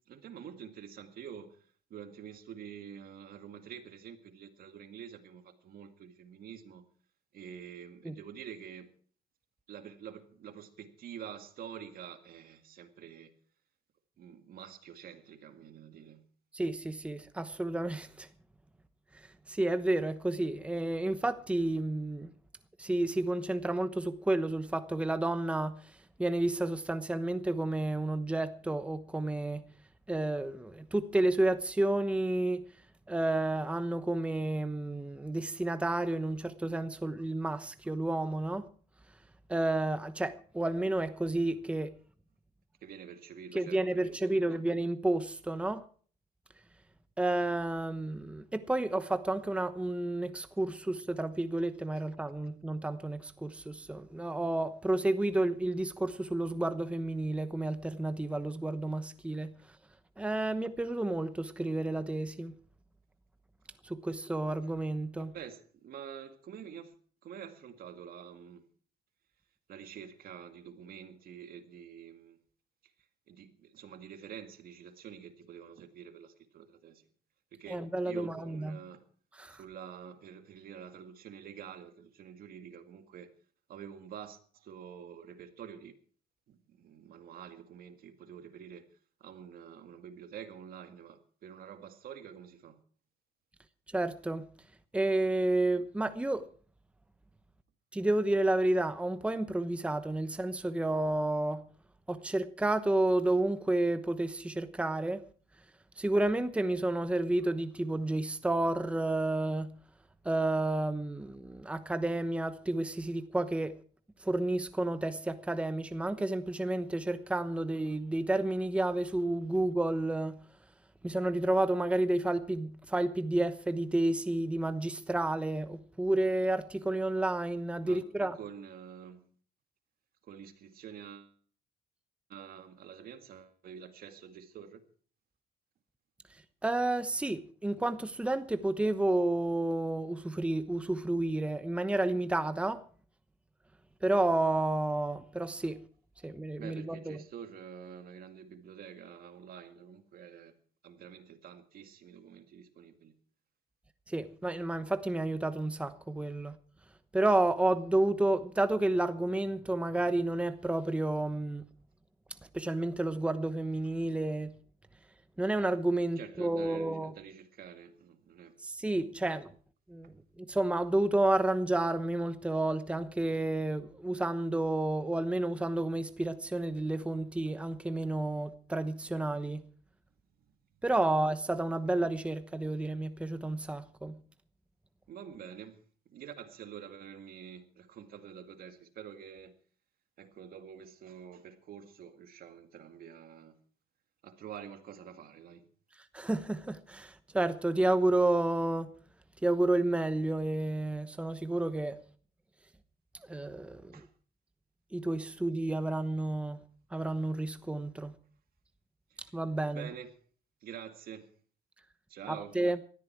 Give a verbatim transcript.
È un tema molto interessante. Io durante i miei studi eh, a Roma tre, per esempio, di letteratura inglese abbiamo fatto molto di femminismo e, e devo dire che la, la- la prospettiva storica è sempre mm, maschiocentrica, mi viene da dire. Sì, sì, sì, assolutamente. Sì, è vero, è così. E infatti mh, si, si concentra molto su quello, sul fatto che la donna viene vista sostanzialmente come un oggetto o come eh, tutte le sue azioni eh, hanno come mh, destinatario in un certo senso il maschio, l'uomo, no? Eh, cioè, o almeno è così che, Che viene percepito, che viene certo. percepito, che viene imposto, no? Ehm, e poi ho fatto anche una- un excursus, tra virgolette, ma in realtà non, non tanto un excursus. Ho proseguito il, il discorso sullo sguardo femminile come alternativa allo sguardo maschile. Eh, mi è piaciuto molto scrivere la tesi su questo argomento. Beh, s- ma come mi aff- come hai affrontato la, mm, la ricerca di documenti e di, e di, insomma, di referenze, di citazioni che ti potevano servire per la scrittura della tesi? Eh, Perché bella io con, domanda. eh, sulla, per, per dire la traduzione legale, la traduzione giuridica, comunque avevo un vasto repertorio di mm, manuali, documenti che potevo reperire a un- a una biblioteca online, ma per una roba storica come si fa? Certo. Eh, ma io ti devo dire la verità, ho un po' improvvisato, nel senso che ho, ho cercato dovunque potessi cercare. Sicuramente mi sono servito di tipo JSTOR, eh, ehm, Accademia, tutti questi siti qua che forniscono testi accademici, ma anche semplicemente cercando dei, dei termini chiave su Google, mi sono ritrovato magari dei file, P- file P D F di tesi di magistrale oppure articoli online, Ma tu addirittura. con, eh, con l'iscrizione a- a- alla Sapienza avevi l'accesso a JSTOR? Eh, sì, in quanto studente potevo usufri- usufruire in maniera limitata, però, però sì, sì, mi, Beh, mi perché ricordo. JSTOR è una grande biblioteca online, comunque ha veramente tantissimi documenti disponibili. Sì, ma, ma infatti mi ha aiutato un sacco quello. Però ho dovuto, dato che l'argomento magari non è proprio, mh, specialmente lo sguardo femminile, non è un Certo, è da, è da argomento. ricercare, non è... Sì, cioè, mh, insomma, ho dovuto arrangiarmi molte volte, anche usando, o almeno usando come ispirazione delle fonti anche meno tradizionali. Però è stata una bella ricerca, devo dire, mi è piaciuta un sacco. Va bene, grazie allora per avermi raccontato della tua tesi. Spero che, ecco, dopo questo percorso riusciamo entrambi a, a trovare qualcosa da fare, dai. Certo, ti auguro, ti auguro il meglio e sono sicuro che eh, i tuoi studi avranno, avranno un riscontro. Va bene. Bene, grazie. A te. Ciao.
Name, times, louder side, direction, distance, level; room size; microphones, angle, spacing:
voice 1, 0.1-1.6 1.9-6.9 7.3-9.0 9.7-13.3 14.2-16.3 42.8-44.6 65.2-67.0 67.2-68.6 69.7-72.4 73.3-77.1 77.5-79.1 79.5-83.3 83.7-85.9 86.5-88.9 89.2-92.8 127.8-129.3 130.2-131.3 132.3-134.8 146.6-150.6 150.8-153.1 166.2-168.6 169.3-169.4 185.1-185.8 186.1-189.6 190.2-193.6 194.2-195.7 203.9-204.1 209.7-210.2 210.6-211.3 212.1-212.6, right 8 dB, 60° right, 2.1 m, -47 dB
voice 2, 16.5-18.3 19.1-22.3 22.8-29.6 30.1-32.6 33.1-38.7 39.5-41.9 43.5-45.8 47.2-59.5 60.2-62.5 63.8-65.3 77.7-78.8 79.4-79.6 93.9-94.5 94.9-96.4 97.9-101.6 102.1-105.2 106.0-109.7 110.2-113.7 114.2-120.4 121.0-128.4 136.6-142.8 144.0-145.8 146.2-147.2 154.1-156.6 157.1-161.6 162.5-164.5 165.4-167.1 168.6-169.5 169.9-179.6 180.8-184.2 196.1-198.9 199.4-202.0 203.3-204.0 204.9-206.6 206.9-208.1 209.3-209.9 212.3-212.8, right 2 dB, 5° right, 1.0 m, -31 dB
19.0 x 13.5 x 4.7 m
cardioid pair, 110°, 17 cm